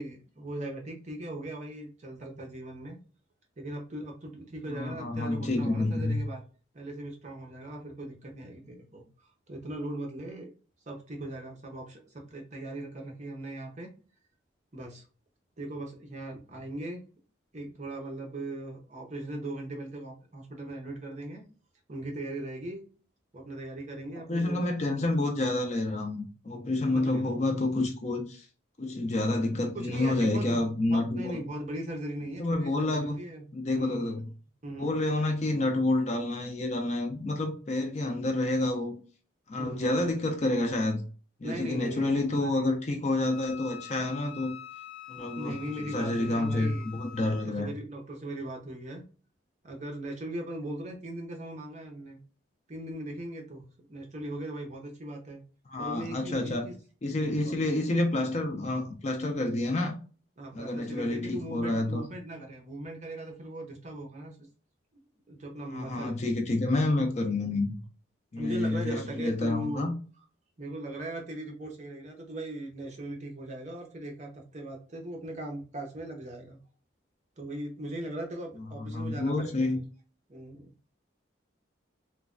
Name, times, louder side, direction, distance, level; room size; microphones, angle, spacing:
voice 1, 0.0-3.0 3.6-6.4 6.7-10.5 10.9-13.9 14.7-15.1 15.6-17.0 17.5-21.4 21.9-22.9 23.3-24.7 26.9-27.4 29.8-33.4 33.7-34.0 34.6-35.0 39.6-39.9 41.4-42.1 42.4-42.7 45.2-46.9 47.2-49.0 49.6-52.2 52.7-55.4 55.8-56.8 57.2-57.5 60.4-64.5 64.9-65.0 65.3-66.2 67.4-67.8 68.4-69.9 70.6-76.6 77.4-79.7 80.3-80.7, right 1 dB, 35° right, 0.6 m, -39 dB
voice 2, 4.7-6.2 24.3-28.5 28.8-31.4 32.4-33.2 33.5-34.3 34.8-39.0 39.5-41.0 41.4-44.5 45.1-45.6 45.9-47.7 55.7-56.7 57.0-59.9 60.5-62.1 65.7-67.7 68.3-69.9 78.9-79.8, left 2 dB, 35° left, 0.4 m, -29 dB
Wind instrument woodwind instrument, 43.3-47.5, left 11 dB, 85° left, 0.5 m, -45 dB
3.1 x 2.1 x 2.4 m
head